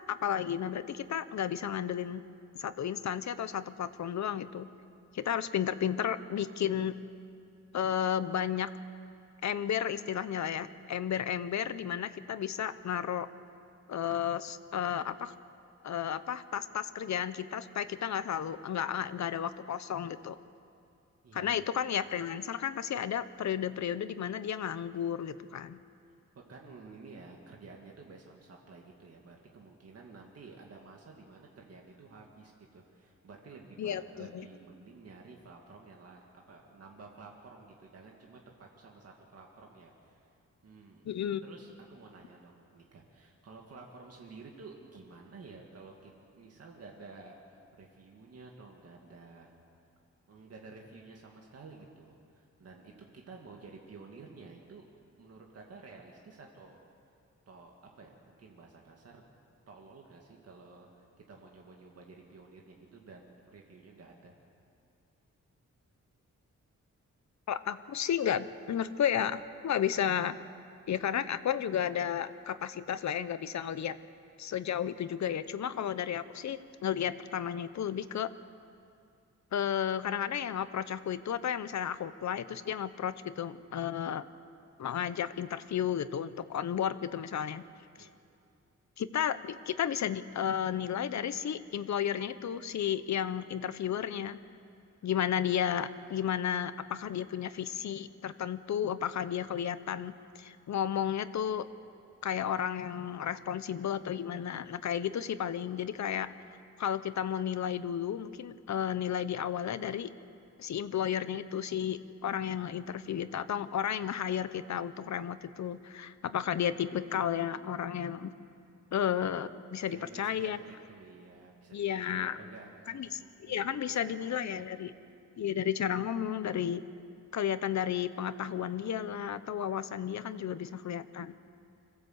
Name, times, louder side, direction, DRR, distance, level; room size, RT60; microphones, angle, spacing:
voice 1, 0.1-2.2 2.6-4.7 5.1-6.9 7.7-8.7 9.4-13.3 13.9-15.4 15.8-20.4 21.3-25.8 33.8-34.4 41.0-41.4 67.5-70.4 70.9-74.0 74.4-78.3 79.5-84.2 84.8-87.6 88.0-88.1 89.0-94.4 95.0-101.6 102.2-106.3 106.8-110.1 110.6-118.3 118.9-120.6 121.7-122.4 122.9-124.9 125.4-126.8 127.3-131.3, left 9 dB, 70° left, 13 dB, 0.8 m, -33 dB
voice 2, 21.2-21.8 26.3-36.2 36.5-40.4 40.6-41.2 41.4-49.5 50.3-54.9 55.2-56.8 57.5-59.2 59.7-64.3 87.9-88.1 119.9-124.7, right 4 dB, 55° right, 0 dB, 2.2 m, -52 dB
25.5 x 16.0 x 8.0 m, 2.4 s
wide cardioid pair, 160°, 29 cm